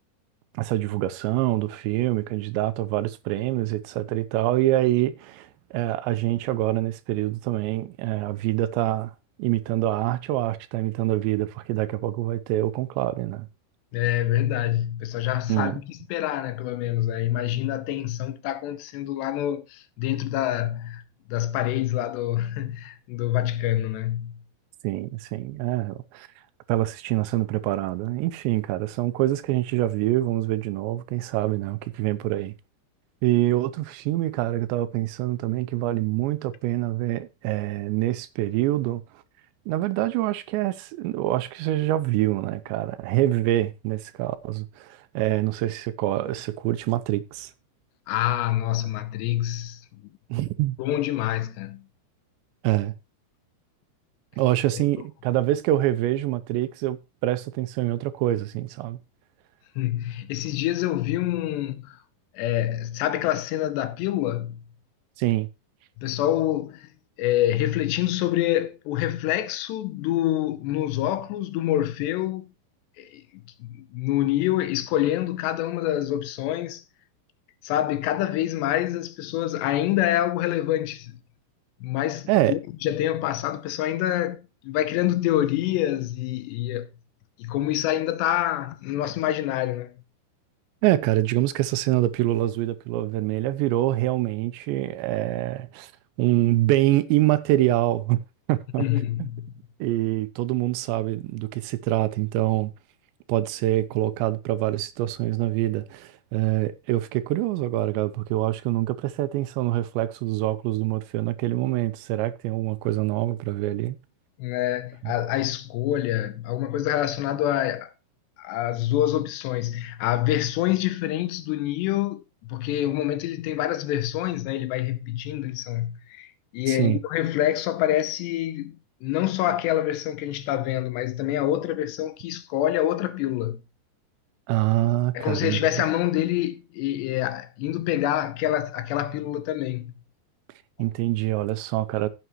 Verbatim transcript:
essa divulgação do filme, candidato a vários prêmios, etc e tal, e aí é, a gente agora nesse período também, é, a vida tá imitando a arte ou a arte tá imitando a vida, porque daqui a pouco vai ter o conclave, né? É verdade. O pessoal já sabe o Hum. que esperar, né? Pelo menos, né? Imagina a tensão que está acontecendo lá no, dentro da, das paredes lá do, do Vaticano, né? Sim, sim, é, Capela Sistina sendo preparada. Enfim, cara, são coisas que a gente já viu, vamos ver de novo, quem sabe, né, o que que vem por aí. E outro filme, cara, que eu tava pensando também que vale muito a pena ver é, nesse período, na verdade eu acho que é, eu acho que você já viu, né, cara, rever nesse caso. É, não sei se você, co- você curte Matrix. Ah, nossa, Matrix, bom demais, cara. É. Eu acho assim, cada vez que eu revejo Matrix, eu presto atenção em outra coisa, assim, sabe? Esses dias eu vi um. É, sabe aquela cena da pílula? Sim. O pessoal é, refletindo sobre o reflexo do, nos óculos do Morfeu no Neo, escolhendo cada uma das opções, sabe? Cada vez mais as pessoas ainda é algo relevante. Mas É, já tenha passado, o pessoal ainda vai criando teorias e, e, e como isso ainda está no nosso imaginário, né? É, cara, digamos que essa cena da pílula azul e da pílula vermelha virou realmente é, um bem imaterial e todo mundo sabe do que se trata, então pode ser colocado para várias situações na vida. É, eu fiquei curioso agora, cara, porque eu acho que eu nunca prestei atenção no reflexo dos óculos do Morfeu naquele momento. Será que tem alguma coisa nova para ver ali? Né? A, a escolha, alguma coisa relacionada a- às duas opções. Há versões diferentes do Neo, porque o momento ele tem várias versões, né? Ele vai repetindo, eles são. E aí Sim. no reflexo aparece não só aquela versão que a gente está vendo, mas também a outra versão que escolhe a outra pílula. Ah, É como se ele cara. tivesse a mão dele e- e, indo pegar aquela, aquela pílula também. Entendi, olha só, cara.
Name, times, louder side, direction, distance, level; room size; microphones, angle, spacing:
voice 1, 0.5-9.1 9.4-13.5 15.5-15.8 24.8-26.3 26.7-32.5 33.2-39.0 39.7-47.5 50.3-50.8 52.6-52.9 54.4-59.0 65.2-65.5 82.3-82.6 90.8-95.9 96.2-98.2 98.5-98.8 99.2-99.3 99.8-102.7 103.3-114.0 115.0-115.1 126.7-127.0 134.5-135.6 140.8-142.1, right 15 dB, 90° right, 3.0 m, -25 dB
voice 2, 13.9-21.0 21.3-24.4 48.1-49.8 50.8-51.8 54.7-54.8 59.8-62.0 62.3-64.6 66.0-66.9 67.2-72.5 73.0-73.2 73.6-76.8 77.6-81.2 81.8-86.9 87.4-89.9 98.8-99.5 114.4-117.9 118.4-133.6 135.1-139.9, left 13 dB, 85° left, 2.9 m, -26 dB
15.5 x 6.8 x 3.1 m
omnidirectional pair, 5.0 m